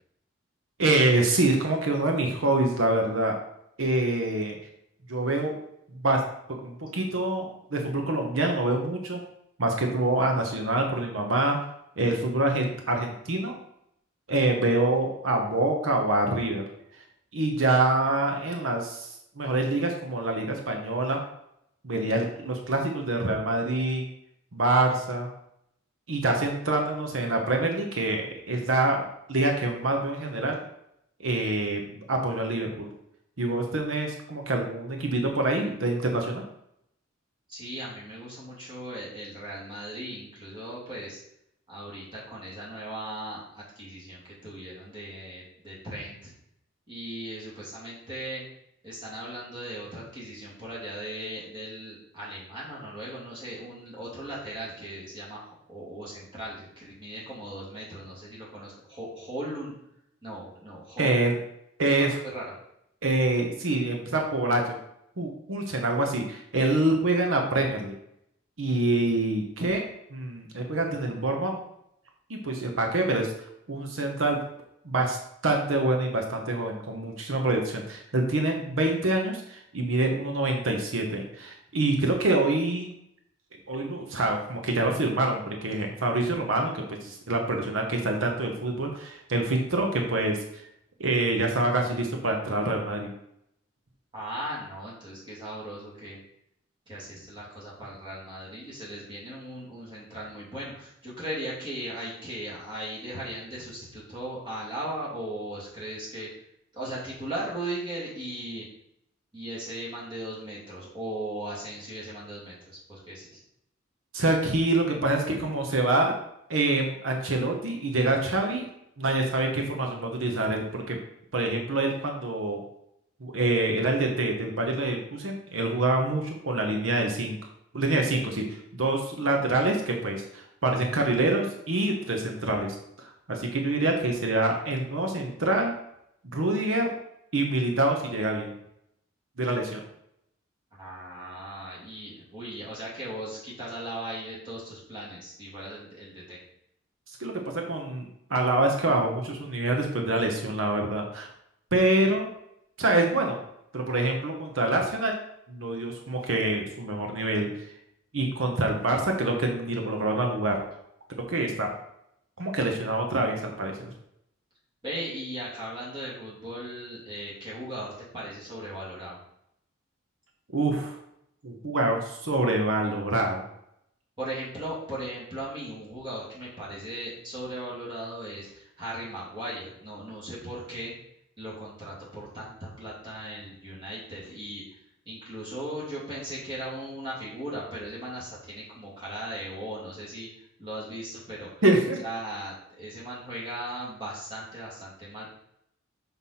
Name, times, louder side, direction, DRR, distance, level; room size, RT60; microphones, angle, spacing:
voice 1, 0.8-3.4 3.8-4.6 5.1-5.5 6.0-6.2 6.6-9.2 9.6-11.6 12.0-13.5 14.3-16.6 17.3-19.1 19.4-21.2 21.8-24.1 24.5-25.3 26.1-30.6 31.2-32.9 33.4-36.4 61.0-61.3 61.8-62.1 63.0-64.8 65.2-67.9 68.6-69.8 70.1-71.6 72.3-73.3 73.7-74.4 74.8-75.2 75.4-82.9 83.7-90.6 91.0-93.1 114.1-116.1 116.5-118.6 119.0-121.0 121.3-122.6 123.2-127.4 127.7-128.4 128.7-135.7 136.3-136.9 137.3-138.5 139.4-139.8 147.2-147.3 147.7-151.3 151.7-152.3 152.8-153.4 153.7-155.2 155.5-157.5 158.1-160.6 161.3-161.7 162.4-163.9 170.5-171.0 171.4-173.4 191.6-192.0, right 2 dB, 85° right, 2 dB, 1.0 m, -26 dB
voice 2, 37.5-41.2 41.7-46.3 46.9-48.4 48.8-59.7 60.2-61.1 61.9-62.4 94.1-96.2 96.9-106.3 106.7-108.6 109.3-113.4 140.8-146.4 164.8-169.2 174.2-180.9 181.4-184.6 185.1-190.3 190.6-191.6 192.0-195.3, right 1 dB, 25° right, -7 dB, 2.7 m, -38 dB
5.9 x 5.6 x 4.2 m, 0.76 s
head